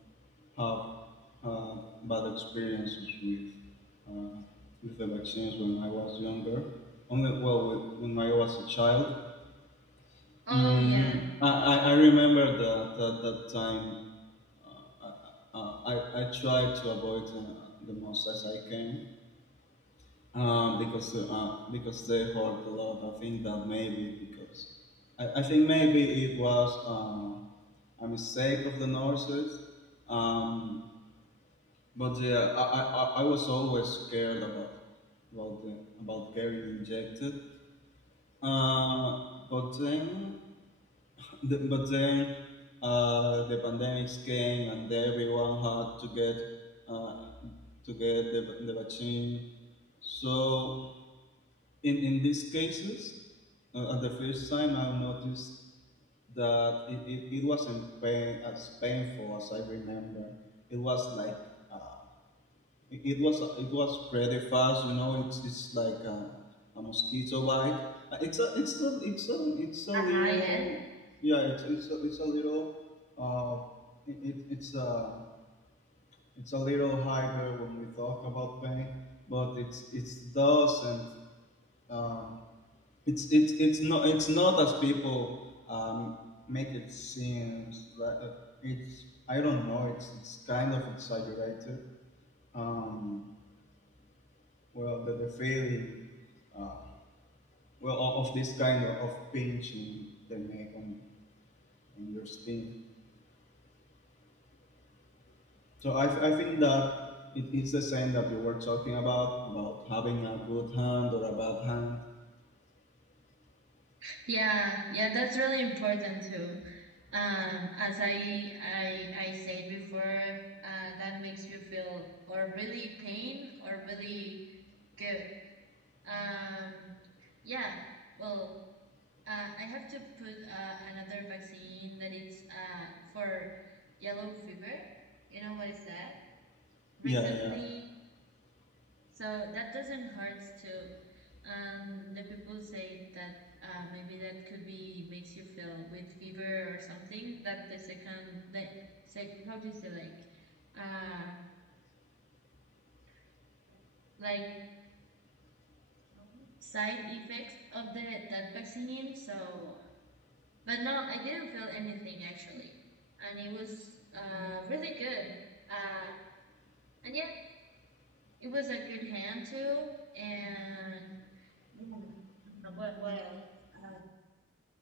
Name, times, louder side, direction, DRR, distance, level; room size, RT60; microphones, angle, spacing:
voice 1, 1.4-3.5 4.1-4.4 4.8-6.6 7.1-9.1 10.5-13.9 14.6-19.0 20.3-24.1 24.4-24.7 25.2-27.3 28.0-29.6 30.1-30.8 32.0-34.7 35.3-37.3 38.4-39.1 39.5-40.3 41.2-42.3 42.8-46.4 46.9-47.2 47.4-47.5 47.9-49.4 50.0-50.7 51.8-53.1 53.7-55.5 56.4-60.3 60.7-61.3 61.7-61.9 63.0-66.3 66.7-67.7 68.1-70.7 71.2-72.7 73.2-73.6 74.1-75.2 76.5-78.9 79.3-81.0 81.9-82.3 83.1-85.3 85.7-86.1 86.5-88.3 88.6-88.8 89.3-91.8 92.5-93.2 94.7-96.0 96.5-96.8 97.8-100.9 102.0-102.7 105.8-106.9 107.3-112.0 137.0-137.6, left 1 dB, 35° left, 0 dB, 1.3 m, -31 dB
voice 2, 10.5-11.2 69.9-70.6 114.0-124.4 125.0-125.2 126.0-126.8 127.4-127.8 128.2-128.5 129.2-133.5 134.0-134.9 135.3-136.1 137.0-137.8 139.2-140.9 141.4-143.3 143.6-148.7 149.1-150.1 150.7-151.5 153.7-153.8 154.2-154.5 156.1-157.4 157.7-159.8 160.6-162.7 163.2-165.3 165.7-166.1 167.0-167.3 168.4-169.9 170.1-171.1 171.7-172.2 172.4-173.4 173.7-174.0, right 2 dB, 85° right, 2 dB, 1.6 m, -38 dB
14.0 x 13.5 x 2.9 m, 1.2 s
head